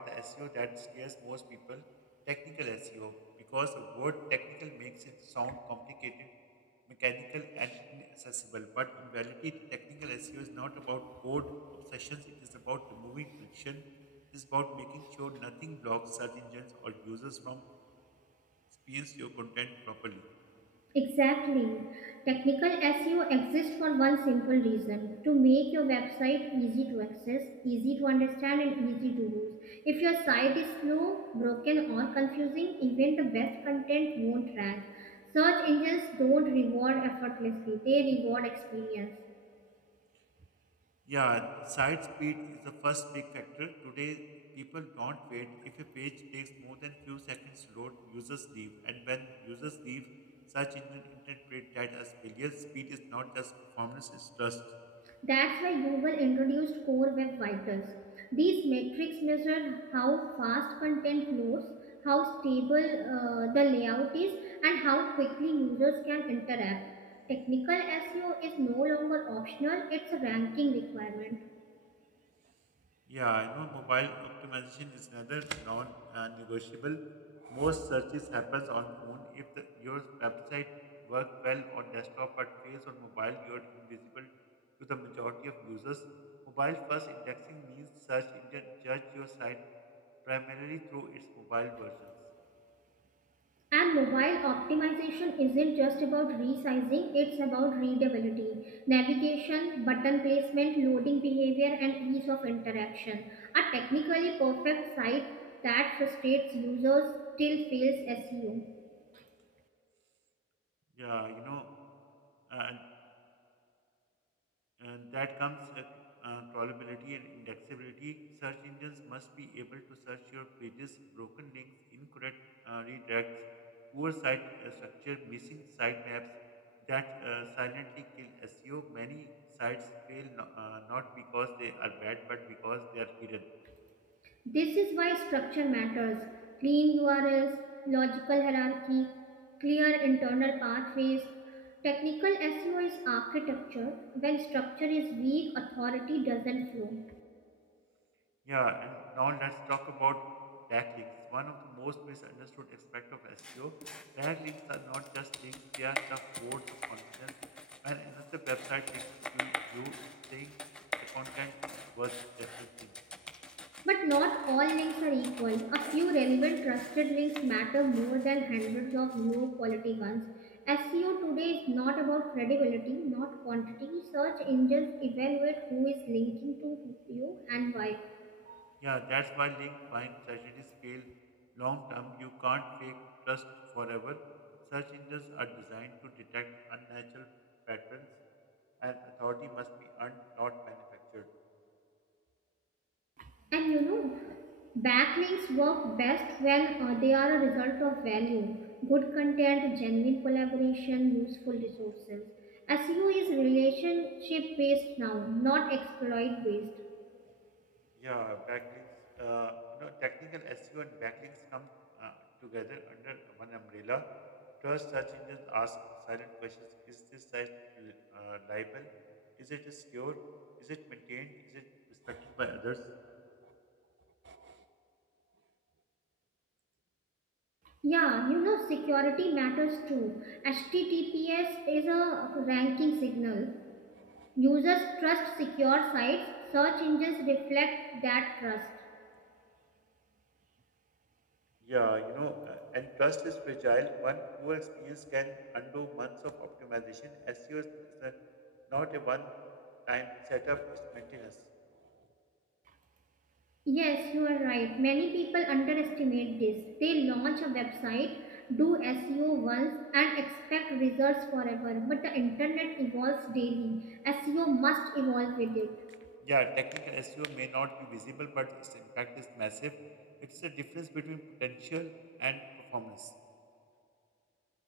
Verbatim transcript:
the S E O that scares most people, technical S E O, because the word technical makes it sound complicated, mechanical, and inaccessible. But in reality, technical S E O is not about code obsessions, it is about removing friction, it is about making sure nothing blocks search engines or users from experience your content properly. Exactly. Technical S E O exists for one simple reason to make your website easy to access, easy to understand, and easy to use. If your site is slow, broken, or confusing, even the best content won't rank. Search engines don't reward effortlessly, they reward experience. Yeah, site speed is the first big factor. Today, people don't wait. If a page takes more than few seconds to load, users leave. And when users leave, search engine interpret that as failure. Speed is not just performance, it's trust. That's why Google introduced Core Web Vitals. These metrics measure how fast content loads, how stable uh, the layout is, and how quickly users can interact. Technical S E O is no longer optional, it's a ranking requirement. Yeah, I know mobile optimization is another non-negotiable. Most searches happens on phone. If the, your website work well on desktop but fails on mobile, you're invisible to the majority of users. Mobile first indexing means search engine judge your site primarily through its mobile versions. And mobile optimization isn't just about resizing, it's about readability, navigation, button placement, loading behavior, and ease of interaction. A technically perfect site that frustrates users still fails S E O. Yeah, you know, and And that comes uh, uh, crawlability and indexability. Search engines must be able to search your pages, broken links, incorrect uh, redirects, poor site uh, structure, missing sitemaps that uh, silently kill S E O. Many sites fail no, uh, not because they are bad, but because they are hidden. This is why structure matters. Clean U R Ls, logical hierarchy, clear internal pathways. Technical S E O is architecture. When structure is weak, authority doesn't flow. Yeah, and now let's talk about backlinks. One of the most misunderstood aspect of S E O. Backlinks are not just links; they are the votes of confidence. When another website links to you, it's saying the content is worth referencing. But not all links are equal. A few relevant trusted links matter more than hundreds of low quality ones. S E O today is not about credibility, not quantity. Search engines evaluate who is linking to you and why. Yeah, that's why link buying strategies fail long term. You can't fake trust forever. Search engines are designed to detect unnatural patterns, and authority must be earned, not manufactured. And you know, backlinks work best when uh, they are a result of value, good content, genuine collaboration, useful resources. S E O is relationship based now, not exploit based. Yeah, backlinks. Uh, you know, technical S E O and backlinks come uh, together under one umbrella. Trust search engines ask silent questions: Is this site uh, liable? Is it secure? Is it maintained? Is it respected by others? Yeah, you know, security matters too. H T T P S is a ranking signal. Users trust secure sites, search engines reflect that trust. Yeah, you know, uh, and trust is fragile. One poor experience can undo months of optimization. S E O is a, not a one-time setup; it's maintenance. Yes, you are right. Many people underestimate this. They launch a website, do S E O once, and expect results forever. But the internet evolves daily. S E O must evolve with it. Yeah, technical S E O may not be visible, but its impact is massive. It's the difference between potential and performance.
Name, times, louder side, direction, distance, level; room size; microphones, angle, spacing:
voice 1, 0.0-1.8 2.3-3.1 3.5-6.3 7.0-11.5 11.9-12.2 12.5-13.3 13.5-13.8 14.3-17.6 18.9-20.2 41.1-44.2 44.6-50.1 50.5-53.5 53.8-54.6 73.1-77.0 77.4-80.7 81.1-84.3 84.8-86.0 86.5-89.6 90.3-91.9 111.0-111.7 112.5-112.8 114.8-115.9 116.2-120.9 121.2-122.4 122.7-123.3 123.9-126.3 126.9-129.3 129.6-133.4 148.5-150.2 150.7-153.7 154.2-156.6 156.9-157.3 157.8-159.0 159.3-160.0 160.3-160.6 161.1-162.9 178.8-181.1 181.6-183.0 183.3-183.4 183.7-184.2 184.7-187.3 187.7-188.1 188.8-190.8 191.1-191.3 208.0-208.9 209.2-211.7 212.0-212.2 212.4-214.1 214.6-215.8 216.1-216.6 216.9-217.5 217.8-218.9 219.4-220.2 220.6-221.7 222.0-222.8 224.2-224.6 234.0-234.3 241.7-247.7 248.0-248.1 248.7-249.3 249.9-251.4 266.2-269.7 270.2-271.9 272.2-272.4 272.7-273.1, right 4 dB, 85° right, 0.9 m, -38 dB
voice 2, 10.0-10.6 20.9-39.1 55.2-61.7 62.0-66.9 67.3-71.4 93.7-105.3 105.6-108.7 134.5-136.3 136.6-139.1 139.6-141.4 141.8-147.1 163.8-170.3 170.7-178.0 178.5-178.7 193.5-194.4 194.7-202.3 202.7-206.7 227.8-233.6 234.4-238.7 253.7-265.8, right 3 dB, 45° right, 0.6 m, -30 dB
sound 1, 153.4-169.7, left 1 dB, 5° left, 0.9 m, -45 dB
29.0 x 21.0 x 5.8 m
head